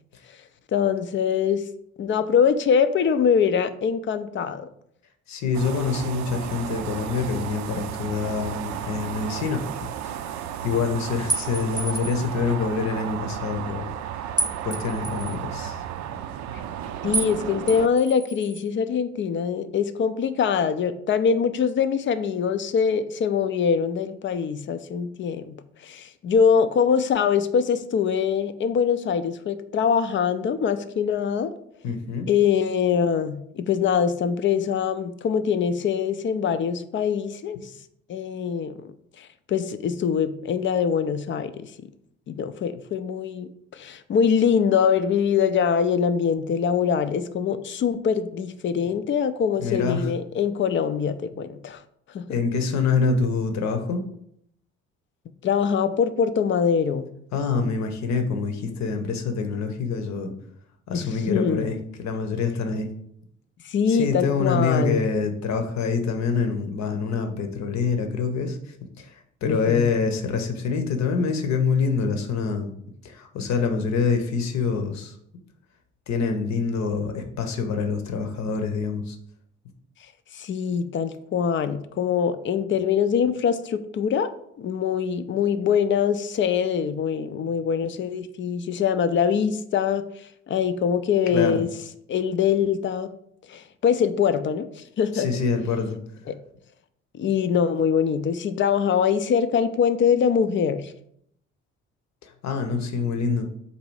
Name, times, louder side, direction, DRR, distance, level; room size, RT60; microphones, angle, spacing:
voice 1, 0.7-1.7 2.0-4.7 17.0-25.6 25.8-31.5 32.3-37.6 38.1-38.7 39.2-41.7 42.3-51.8 52.1-52.3 55.4-57.1 60.9-61.7 63.6-65.0 69.4-69.8 80.3-84.3 84.6-90.0 90.5-91.7 92.1-93.1 93.5-94.7 95.0-95.3 96.3-96.4 97.2-100.9, left 7 dB, 35° left, 11 dB, 0.5 m, -23 dB
voice 2, 5.3-9.6 10.0-13.9 14.6-15.8 31.8-32.3 37.6-37.7 49.6-50.1 52.3-54.1 57.3-60.3 60.9-62.9 63.9-72.7 73.0-75.2 76.1-79.2 91.3-91.6 95.1-96.0 102.2-103.5, left 5 dB, 50° left, 6 dB, 0.9 m, -26 dB
sound 1, 5.5-17.9, right 10 dB, 50° right, 0.4 m, -33 dB
sound 2, 11.3-12.3 14.4-15.4 17.1-17.4 17.7-18.6, right 3 dB, 10° right, 0.7 m, -29 dB
4.1 x 2.7 x 4.7 m, 0.71 s
hypercardioid pair, 50°, 35 cm